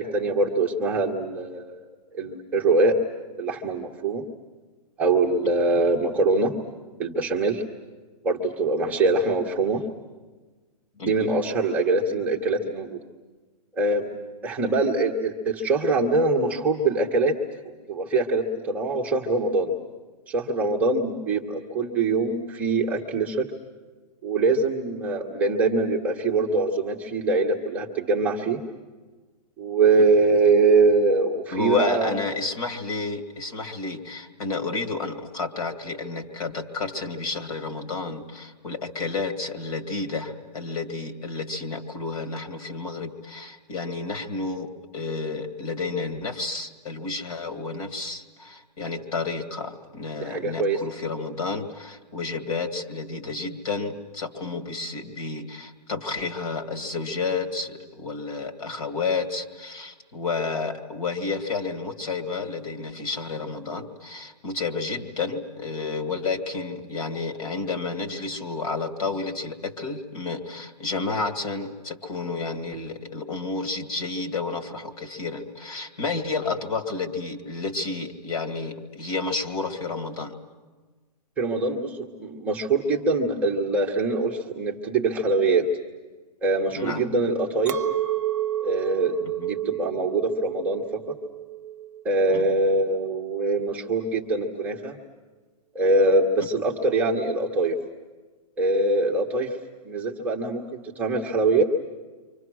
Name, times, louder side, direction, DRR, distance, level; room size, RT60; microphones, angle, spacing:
voice 1, 0.0-1.8 2.1-3.0 3.4-4.2 5.0-6.5 7.0-7.6 8.2-9.8 11.0-13.0 13.8-17.3 17.9-19.8 20.3-23.5 24.2-28.6 29.6-32.1 50.2-50.8 81.4-85.6 86.4-87.8 88.6-89.2 89.5-91.2 92.0-95.0 95.7-97.8 98.6-99.6 99.8-101.6, right 3 dB, 5° right, -2 dB, 0.9 m, -23 dB
voice 2, 11.0-11.3 31.5-80.3 86.8-87.0 89.2-89.5 92.3-92.6, left 3 dB, 60° left, 5 dB, 2.5 m, -31 dB
Chink clink, 87.7-93.0, right 12 dB, 45° right, 0.8 m, -31 dB
29.5 x 25.0 x 6.2 m, 1.3 s
hypercardioid pair, 175°, 21 cm